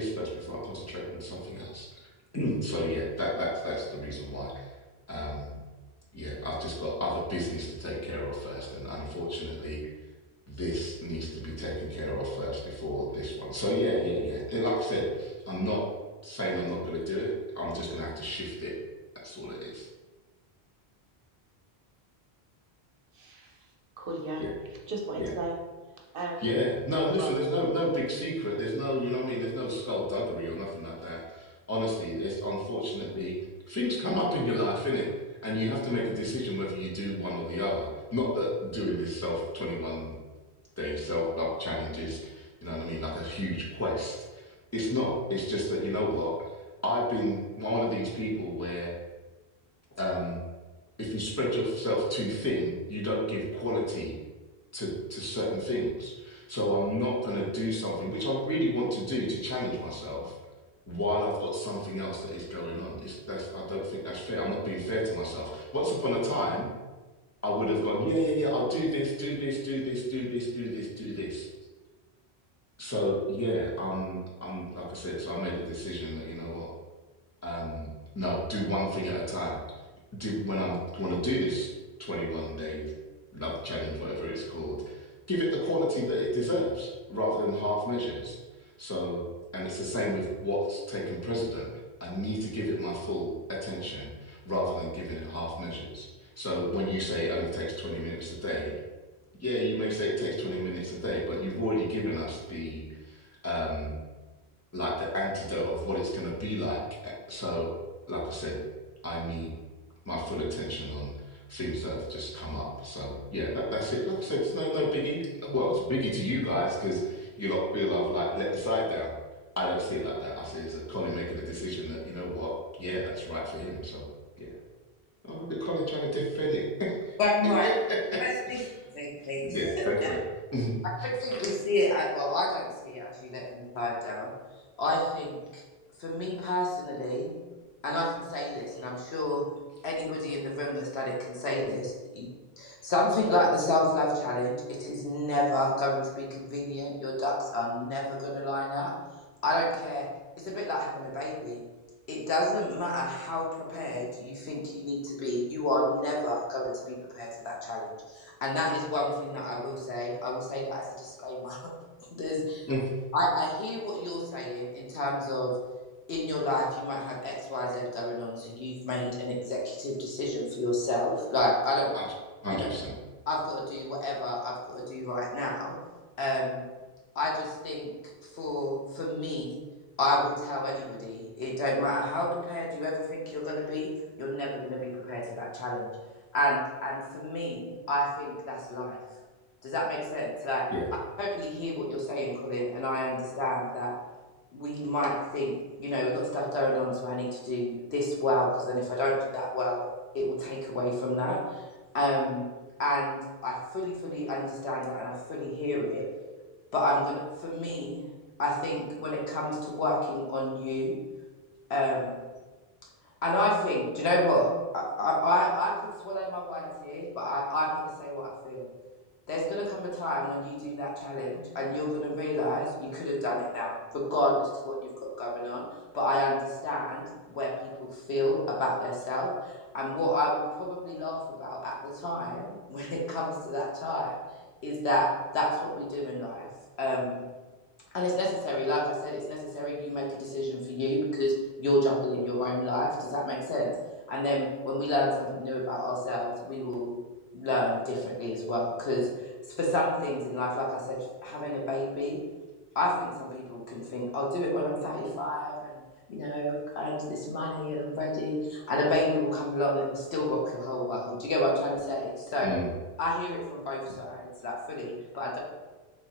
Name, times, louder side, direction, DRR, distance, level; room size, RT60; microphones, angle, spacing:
voice 1, 0.0-1.9 2.3-4.7 5.1-5.6 6.1-9.8 10.5-15.8 16.2-18.7 19.2-19.9 24.4-24.5 25.2-25.3 26.4-33.4 33.7-35.1 35.4-40.1 40.8-46.3 46.8-48.9 50.0-50.4 51.0-54.2 54.7-60.3 60.9-66.7 67.4-71.5 72.8-76.7 77.4-77.9 78.1-79.6 80.2-81.7 82.0-82.9 83.3-88.4 88.8-89.2 89.5-91.7 92.0-96.1 96.4-98.7 99.4-103.9 104.7-107.7 108.1-108.6 109.0-109.5 110.1-119.1 119.6-124.1 124.4-124.5 125.2-127.2 127.6-128.2 129.4-130.2 130.5-130.8 162.7-162.9 171.9-172.0 172.4-172.9 190.7-190.9 262.4-262.7, equal, 15° left, -4 dB, 0.8 m, -31 dB
voice 2, 23.1-23.7 24.0-24.4 24.7-25.6 26.1-26.5 27.2-27.3, right 2 dB, 65° right, 0 dB, 0.7 m, -35 dB
voice 3, 127.2-127.7 128.2-128.6 128.9-129.7 131.0-134.3 134.8-135.6 136.0-137.3 137.8-139.5 139.8-142.3 142.5-148.9 149.4-150.1 150.4-151.6 152.1-161.7 162.1-162.7 163.1-165.5 166.1-171.9 172.5-172.7 173.3-175.8 176.2-176.6 177.2-177.9 178.2-179.6 180.0-183.9 184.2-185.9 186.3-189.0 189.6-190.6 191.2-193.9 194.5-199.9 200.1-201.6 201.9-202.5 202.8-206.1 206.7-208.1 208.4-210.9 211.7-212.2 213.2-214.5 214.7-218.7 219.3-225.7 225.9-234.2 234.6-235.1 235.3-236.5 236.8-237.2 237.9-243.7 244.1-246.9 247.3-252.2 252.8-255.8 256.1-262.6 263.0-265.4, left 1 dB, 80° left, -2 dB, 1.1 m, -30 dB
3.6 x 3.3 x 2.8 m, 1.2 s
omnidirectional pair, 1.1 m